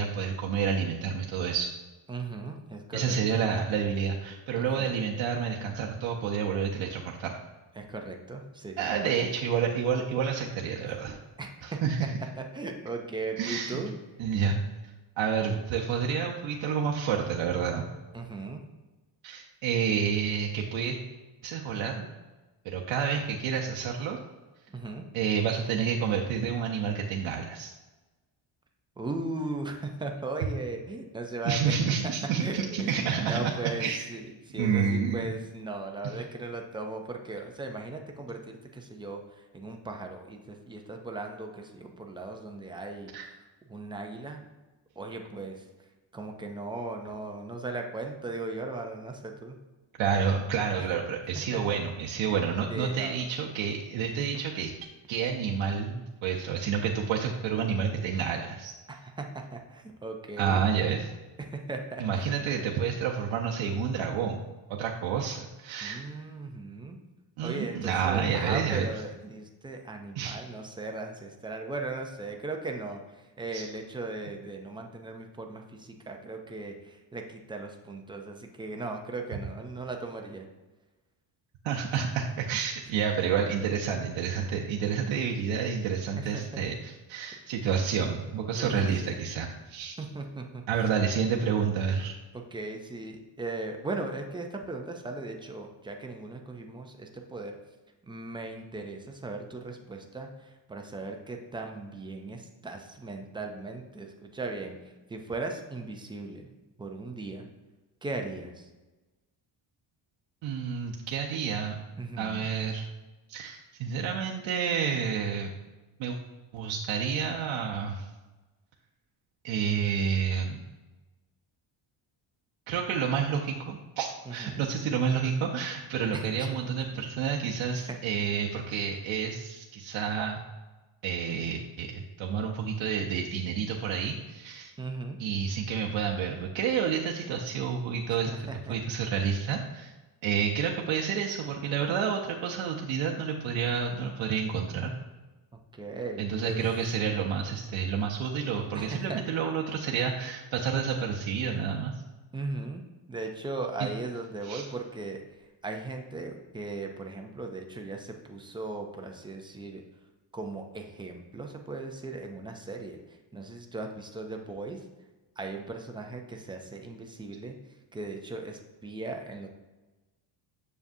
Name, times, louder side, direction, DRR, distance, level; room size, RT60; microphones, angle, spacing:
voice 1, 0.0-1.7 2.9-7.4 8.8-11.2 11.6-12.1 13.4-13.8 14.2-14.6 15.2-17.9 19.2-21.0 21.4-22.1 22.6-24.2 25.1-27.7 31.5-33.5 33.8-34.0 34.6-35.3 43.1-43.3 50.0-54.7 55.1-58.7 60.4-61.1 62.0-64.4 64.7-66.0 67.4-68.9 70.2-70.4 73.5-73.6 81.6-90.0 90.7-92.1 110.4-111.8 112.2-112.9 113.3-115.5 116.0-116.2 116.5-118.1 119.4-120.6 122.7-130.4 131.0-134.7 135.2-138.3 138.7-139.9 140.2-145.0 146.2-151.9 153.8-153.9 154.4-154.6, right 7 dB, 70° right, -1 dB, 0.7 m, -29 dB
voice 2, 2.1-3.4 4.5-5.0 7.8-9.2 11.4-11.8 12.5-13.9 18.1-18.6 24.7-25.0 29.0-31.7 32.4-32.9 33.3-44.4 45.0-45.7 46.1-49.6 50.8-50.9 51.5-51.8 52.3-52.4 52.7-53.3 58.9-60.6 61.4-62.2 65.8-67.0 67.4-80.5 86.2-86.8 88.6-89.2 90.0-90.6 92.3-97.6 98.0-106.5 106.8-107.5 108.0-108.7 112.0-112.5 124.3-124.6 126.1-126.5 127.7-128.0 134.8-135.2 138.1-138.8 145.5-146.6 148.7-149.2 152.3-159.8 160.3-164.9 165.4-169.5, right 3 dB, 10° right, 3 dB, 0.3 m, -38 dB
7.3 x 6.7 x 2.6 m, 1.2 s
cardioid pair, 175°, 48 cm